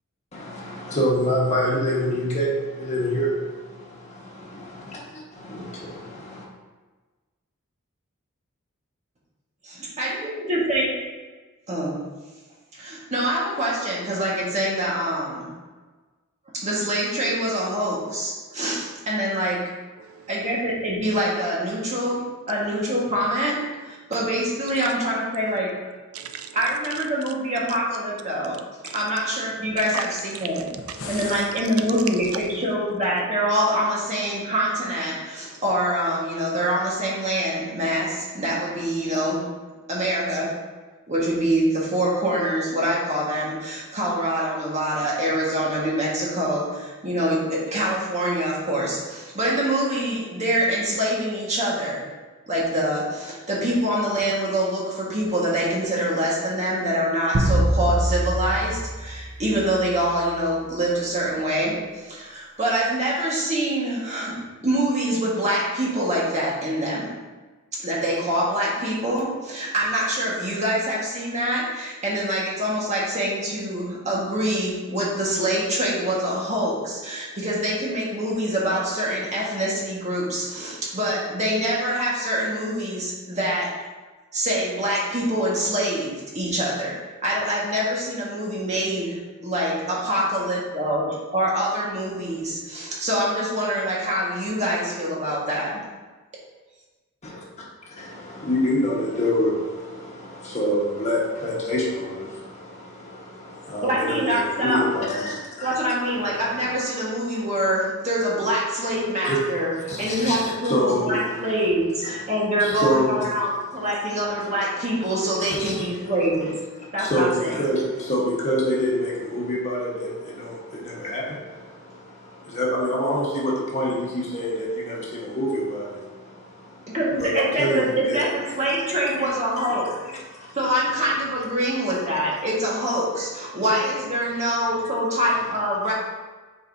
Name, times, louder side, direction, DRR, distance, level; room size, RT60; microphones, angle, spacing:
voice 1, 0.3-6.5 97.2-105.8 106.0-106.7 108.8-108.9 109.2-111.6 112.0-112.2 112.6-113.4 114.1-114.3 115.4-115.9 116.8-129.3 129.6-130.5 131.9-132.1 134.7-134.8 135.3-135.4, equal, 35° left, -4 dB, 1.3 m, -27 dB
voice 2, 9.8-11.0 11.7-12.0 12.8-15.5 16.5-19.6 20.3-25.8 26.5-28.6 28.9-30.7 31.1-39.5 39.9-40.5 41.1-52.1 52.5-64.3 64.6-67.1 67.8-83.7 84.3-95.8 103.8-104.8 105.6-109.7 110.0-116.5 116.9-117.5 126.9-129.9 130.5-135.9, equal, 35° right, -5 dB, 1.6 m, -25 dB
voice 3, 20.0-20.3 24.8-24.9 26.1-26.6 27.3-27.4 28.9-29.1 29.8-30.1 30.3-31.7 32.3-32.4, right 8 dB, 85° right, 8 dB, 0.4 m, -37 dB
sound 1, 30.6-31.5, left 3 dB, 85° left, 0.9 m, -37 dB
sound 2, 57.3-59.9, right 1 dB, 60° right, 0.8 m, -24 dB
7.8 x 4.9 x 2.7 m, 1.3 s
head